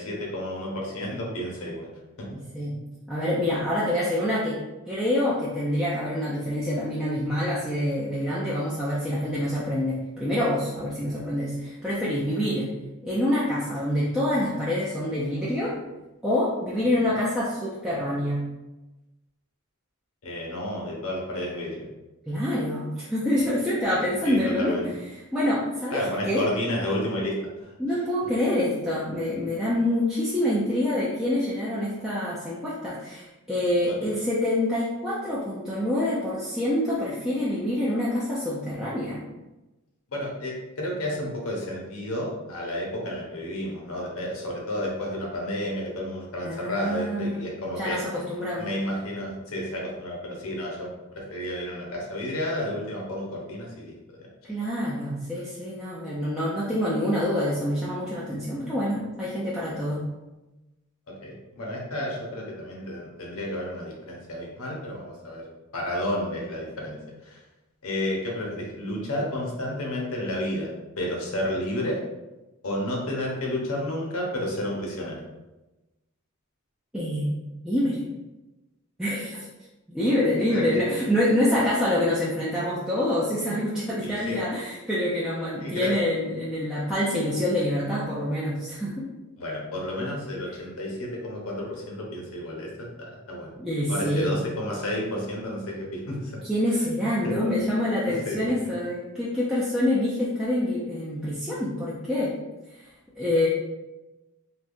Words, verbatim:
siete coma uno por ciento piensa igual. Sí. A ver, mira, ahora te voy a hacer una que creo que tendría que haber una diferencia también abismal, así de, de grande. Vamos a ver si la gente me sorprende. Primero vos, a ver si me sorprendes. ¿Preferís vivir en una casa donde todas las paredes son de vidrio o vivir en una casa subterránea? Eh, no, de todas las paredes de vidrio. Claro, yo estaba Sí, pensando en lo mismo. totalmente. Bueno, ¿sabes Claro, pones qué? cortinas de último y listo. No puedo creer esto. Me, me da muchísima intriga de quiénes llenaron estas encuestas. Eh, el setenta y cuatro punto nueve por ciento prefiere vivir en una casa subterránea. Bueno, eh, creo que hace un poco de sentido a la época en la que vivimos, ¿no? De- sobre todo después de una pandemia, que todo el mundo estaba encerrado, ¿viste? Ah, Y es como ya que nos acostumbramos. me imagino, sí, se acostumbraron, pero sí, no, yo preferiría vivir en una casa vidriada, de última pongo cortinas y listo, digamos. Claro, sí, sí, no, me- no, no, no tengo ninguna duda de eso, me llama mucho la atención. Pero bueno, hay gente para todo. Ok, bueno, esta yo creo que también ten- tendría que haber una diferencia abismal, pero vamos a ver para dónde es la diferencia. Eh, ¿qué preferís? ¿Luchar constantemente en la vida, pero ser libre? ¿O no tener que luchar nunca, pero ser un prisionero? Eh, libre. Libre, libre. Ok, ¿No, no, no es acaso a lo que nos enfrentamos todos, esa lucha y sí, diaria, pero que nos y creo, mantiene en, en la falsa ilusión de libertad, por lo menos? bueno, por lo menos el ochenta y siete coma cuatro por ciento piensa igual, esta está, está buena. Y Ahora este sí, doce coma seis por ciento no sé qué piensa. ¿quiénes serán, no? Me llama la atención Sí, eso de qué, qué persona elige estar en, en prisión, ¿por qué? Eh,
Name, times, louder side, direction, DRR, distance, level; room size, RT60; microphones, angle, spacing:
voice 1, 0.0-1.9 2.2-2.3 20.2-21.8 23.9-24.9 25.9-28.0 33.9-34.1 40.1-48.2 48.6-53.9 61.2-65.4 65.7-67.4 67.8-70.7 71.0-72.0 72.6-75.2 80.5-80.6 81.5-81.7 84.0-84.4 85.6-85.9 89.4-92.9 93.3-93.5 93.9-96.4 97.2-97.6 98.3-98.4, left 1 dB, 75° left, -2 dB, 0.9 m, -31 dB
voice 2, 3.1-4.6 4.9-12.7 13.0-15.8 16.2-18.4 22.3-24.7 25.1-26.5 27.8-39.2 46.4-47.4 47.8-48.7 54.5-60.0 76.9-77.4 77.6-78.0 79.0-79.5 79.9-89.0 93.6-94.4 96.4-102.3 103.2-103.5, left 1 dB, 5° right, -9 dB, 0.4 m, -26 dB
3.3 x 2.7 x 2.5 m, 1.1 s
head